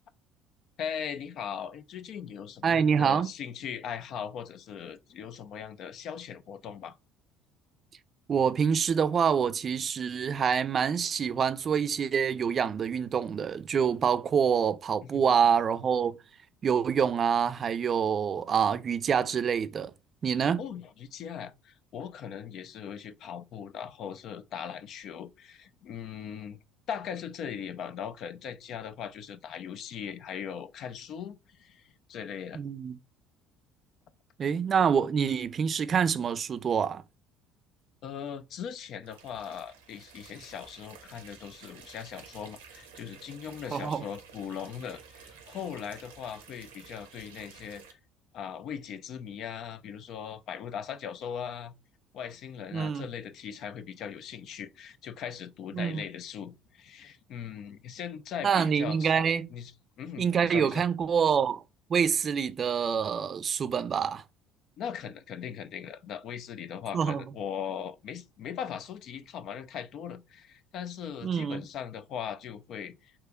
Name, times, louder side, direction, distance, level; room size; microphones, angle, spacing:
voice 1, 0.8-7.0 15.0-15.4 20.6-26.6 26.9-32.6 38.0-48.0 48.3-51.7 52.1-59.3 59.5-59.7 60.0-60.8 64.8-73.1, left 8 dB, 60° left, 0.4 m, -39 dB
voice 2, 2.6-3.3 8.3-16.1 16.6-19.9 20.2-20.6 32.5-33.0 34.4-37.0 43.7-44.0 52.7-53.1 55.7-56.0 58.4-59.4 60.2-61.6 61.9-64.2 66.9-67.2 71.2-71.7, right 7 dB, 45° right, 0.4 m, -26 dB
sound 1, 39.0-47.9, right 6 dB, 90° right, 0.7 m, -52 dB
2.9 x 2.2 x 3.5 m
hypercardioid pair, 70°, 0 cm